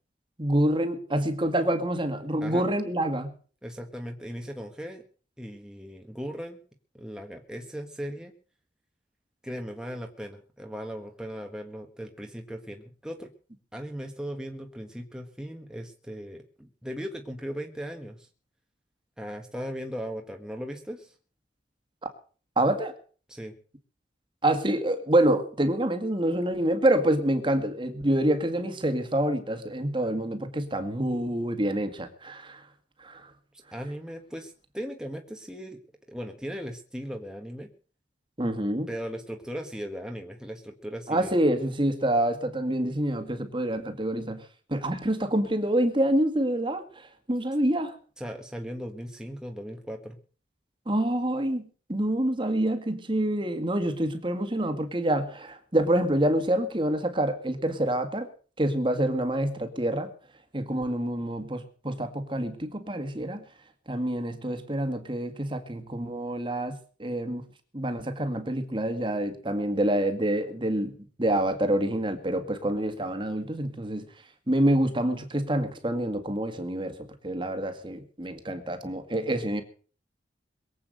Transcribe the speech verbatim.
Gurren, así co- tal cual como suena. Ru- Ajá, Gurren Laga. exactamente. Inicia con G y Gurren Lagann. Esa serie, créeme, vale la pena. Vale la pena verlo del principio a fin. ¿Qué otro anime he estado viendo principio a fin? Este, debido a que cumplió veinte años. Ah, estaba viendo Avatar. ¿No lo vistes? ¿Avatar? Sí. Así, eh, bueno, técnicamente no es un anime, pero pues me encanta. Eh, Yo diría que es de mis series favoritas en todo el mundo porque está muy bien hecha. Anime, pues técnicamente sí. Bueno, tiene el estilo de anime, Ujú. pero la estructura sí es de anime. La estructura Ah, sí, sí. ese sí está, está tan bien diseñado que se podría categorizar. Pero, ah, pero está cumpliendo veinte años, de verdad. No sabía. Sa- salió en dos mil cinco, dos mil cuatro. Ay, no, no sabía, qué chévere. No, yo estoy súper emocionado porque ya, ya, por ejemplo, ya anunciaron que iban a sacar el tercer Avatar, que es, va a ser una maestra tierra, eh, como en un mundo pos- postapocalíptico pareciera. También estoy esperando que, que saquen como las, em, van a sacar una película de ya de- también de la de, de, del- de Avatar original, pero pues cuando ya estaban adultos, entonces me, me gusta mucho que están expandiendo como ese universo, porque la verdad sí me encanta como e- ese universo.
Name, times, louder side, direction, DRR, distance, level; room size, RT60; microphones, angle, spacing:
voice 1, 0.4-3.3 22.0-22.1 22.6-22.9 24.4-32.6 33.0-33.3 38.4-38.9 41.1-44.4 44.7-48.0 50.9-58.3 58.6-60.1 60.5-63.4 63.9-67.4 67.7-74.1 74.5-77.0 77.2-79.6, right 1 dB, 25° right, 8 dB, 1.9 m, -27 dB
voice 2, 3.6-5.0 5.4-6.6 6.9-8.3 9.4-13.3 13.7-18.3 19.2-21.1 23.3-23.5 33.7-35.8 36.1-37.7 38.9-41.3 48.2-50.2, equal, 5° right, 2 dB, 1.5 m, -38 dB
22.0 x 8.4 x 6.5 m, 0.42 s
head